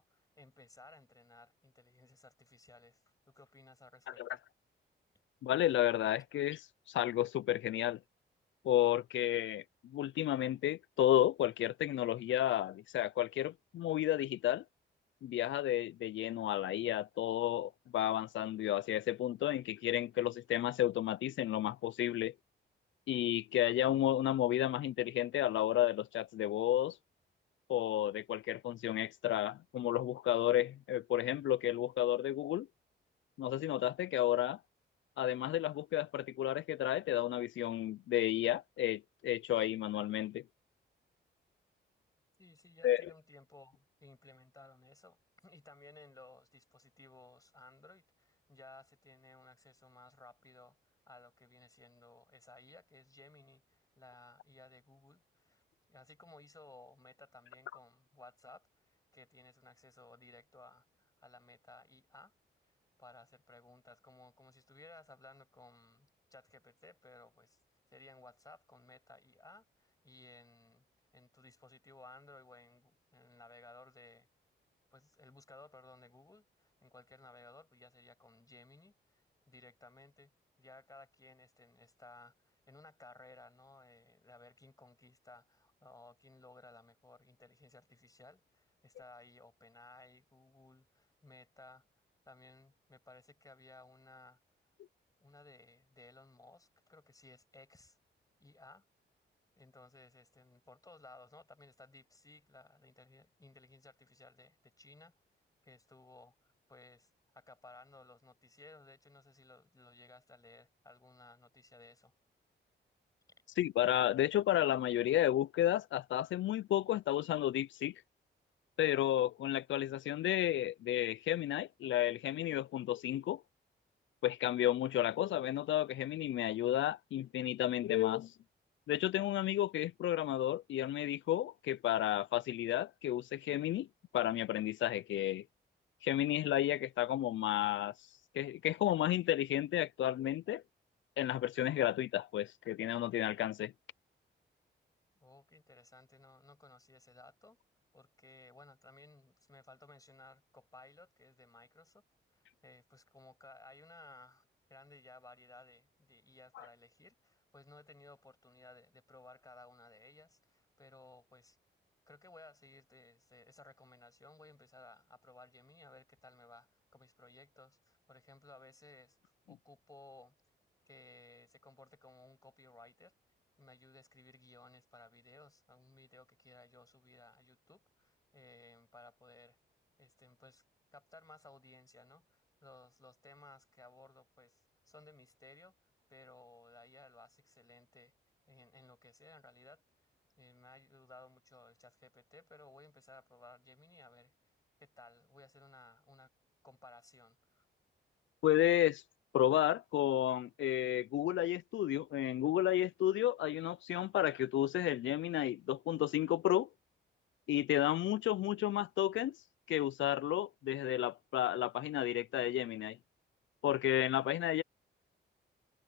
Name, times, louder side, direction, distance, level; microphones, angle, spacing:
voice 1, 0.0-4.4 42.4-50.8 51.1-55.6 55.9-62.3 62.6-62.7 63.0-67.6 67.9-70.8 71.1-74.3 74.9-80.3 80.6-91.8 92.3-94.4 95.2-98.0 98.4-98.8 99.6-105.2 105.6-112.1 145.2-147.6 147.9-152.0 152.3-161.6 162.1-169.2 169.5-170.3 170.8-173.1 173.6-179.6 180.0-180.6 180.9-184.6 184.9-185.7 186.1-188.1 188.5-189.8 190.4-194.3 194.8-196.3 196.6-197.6, left 2 dB, 20° left, 7.5 m, -59 dB
voice 2, 5.4-8.0 8.6-9.6 9.9-14.6 15.2-22.3 23.1-27.0 27.7-32.7 33.4-34.6 35.2-40.4 42.8-43.0 113.6-117.9 118.8-123.4 124.2-128.3 128.9-133.9 134.1-135.4 136.0-138.1 138.3-140.6 141.2-143.7 156.6-156.7 198.4-199.0 199.3-206.7 207.5-209.4 209.7-213.0 213.6-214.6, left 12 dB, 85° left, 0.4 m, -32 dB
wide cardioid pair, 140°, 19 cm